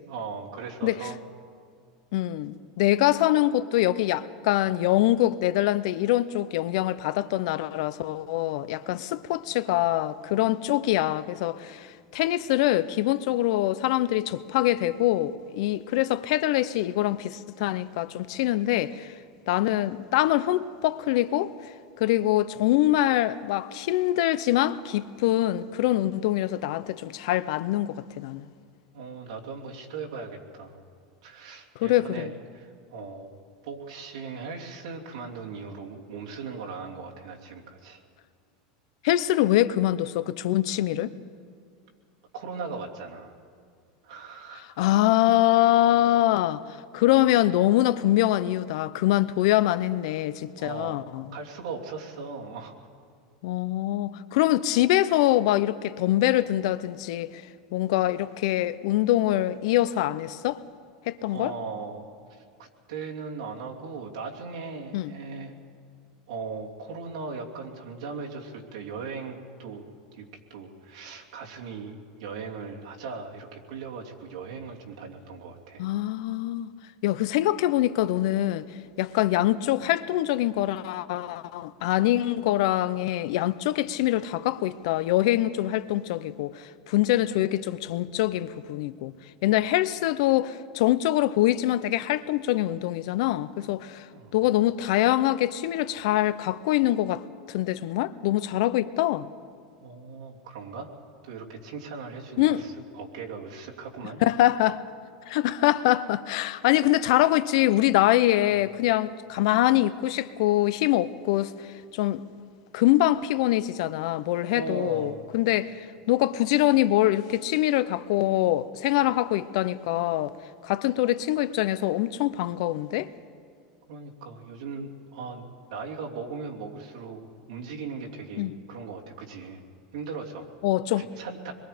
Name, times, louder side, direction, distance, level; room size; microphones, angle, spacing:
voice 1, 0.1-1.2 28.9-30.8 31.2-33.3 33.6-38.0 42.3-43.3 44.0-44.7 50.6-52.9 61.3-62.0 62.3-65.5 66.3-69.8 70.1-70.2 70.5-75.8 94.1-94.3 99.8-100.9 101.2-104.2 114.5-115.2 123.9-127.2 127.5-129.6 129.9-130.5 131.0-131.5, right 4 dB, 85° right, 3.0 m, -38 dB
voice 2, 2.1-11.9 12.1-19.1 19.5-21.5 22.0-28.5 31.8-32.3 39.0-41.1 44.8-46.6 46.9-51.2 53.4-57.4 57.7-60.6 61.1-61.5 64.9-65.1 75.8-76.7 77.0-78.7 79.0-89.1 89.4-94.1 94.3-97.2 97.5-99.3 102.4-102.6 104.2-104.8 105.3-111.5 111.9-112.2 112.7-120.3 120.6-123.1 128.4-128.5 130.6-131.1, left 14 dB, 60° left, 0.6 m, -24 dB
25.5 x 22.0 x 5.1 m
supercardioid pair, 170°, 3 cm